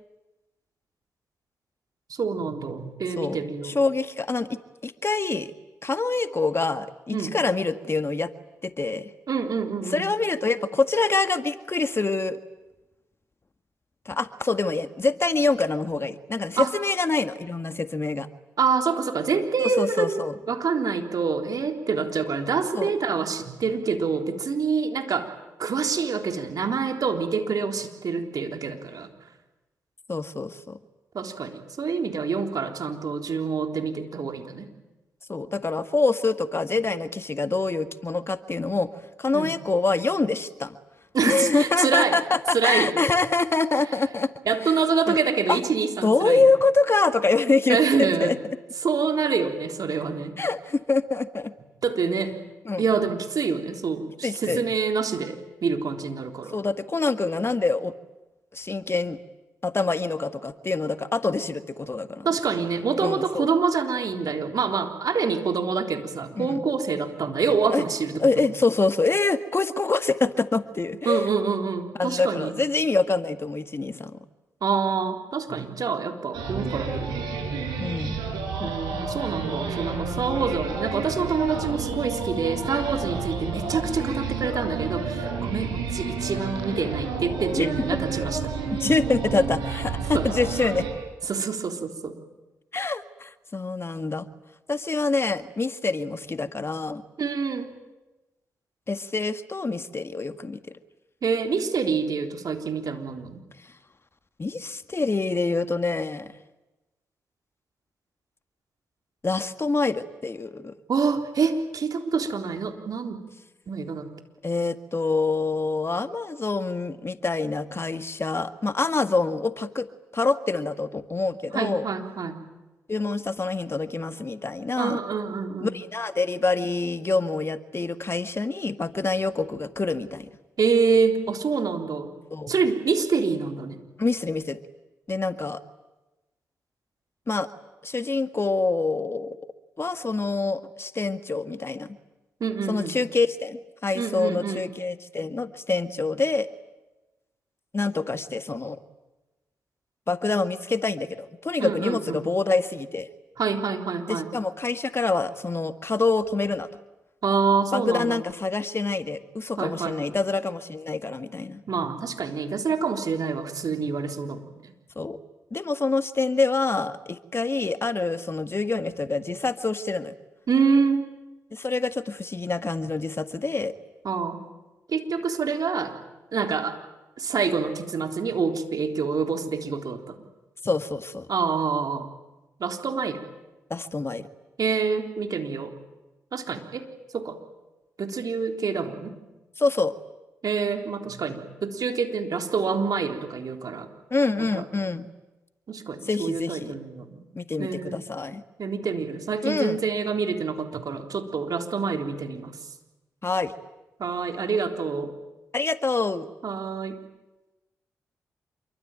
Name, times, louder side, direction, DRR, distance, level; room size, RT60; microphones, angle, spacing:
voice 1, 2.2-3.8 7.1-7.3 9.3-10.1 16.6-16.7 18.6-25.3 25.6-29.1 31.1-34.7 39.3-39.5 41.1-42.2 42.5-42.9 44.5-46.4 47.7-48.3 48.8-50.4 51.8-52.4 52.8-56.6 62.2-68.4 71.1-72.5 74.6-77.3 78.6-88.5 90.1-90.3 91.2-92.2 97.2-97.7 101.2-103.4 110.9-113.2 113.7-114.1 121.5-122.4 124.8-125.7 130.6-132.1 132.5-133.8 142.4-143.0 143.9-144.6 151.6-152.2 153.4-154.3 157.2-158.2 159.6-160.0 161.7-164.7 170.5-171.1 174.0-174.4 174.9-175.9 176.3-176.8 177.2-180.2 181.3-182.1 182.6-183.2 184.6-185.7 186.3-186.9 187.1-187.4 188.0-189.1 190.4-193.9 194.4-194.6 195.7-197.3 197.6-198.0 198.6-202.6 204.0-205.1 206.4-207.0, right 5 dB, 60° right, 5 dB, 3.8 m, -26 dB
voice 2, 3.6-5.5 5.8-8.3 8.6-9.1 9.9-12.4 14.1-18.3 19.8-20.4 22.7-22.9 30.1-30.8 35.3-38.9 39.2-40.8 41.2-44.3 44.6-44.7 45.1-45.2 45.5-45.6 46.0-47.8 48.2-48.4 50.4-51.5 52.7-52.8 54.2-54.6 56.5-57.9 58.5-59.2 59.6-62.3 63.0-63.5 66.4-66.6 67.7-67.8 68.2-71.3 72.0-74.2 77.8-78.2 78.6-78.7 87.6-87.7 88.7-90.9 92.7-94.3 94.7-97.0 98.9-100.6 104.4-106.3 109.2-110.7 114.4-119.9 120.1-121.9 122.9-125.0 125.6-130.3 132.3-132.5 134.0-134.6 135.1-135.6 137.3-137.5 137.8-139.4 139.8-142.0 142.7-146.5 147.7-148.8 150.1-153.1 154.1-156.7 157.7-161.6 165.0-165.2 165.5-170.1 171.5-173.7 180.6-181.3 183.7-184.3 189.6-189.9 194.1-195.1 196.0-196.8 197.4-198.4 199.4-199.8 203.2-203.5 205.5-206.3, left 3 dB, 35° left, 9 dB, 1.9 m, -26 dB
sound 1, 76.3-90.9, right 5 dB, 85° right, 7.9 m, -30 dB
28.0 x 23.0 x 9.1 m, 1.1 s
hypercardioid pair, 40°, 7 cm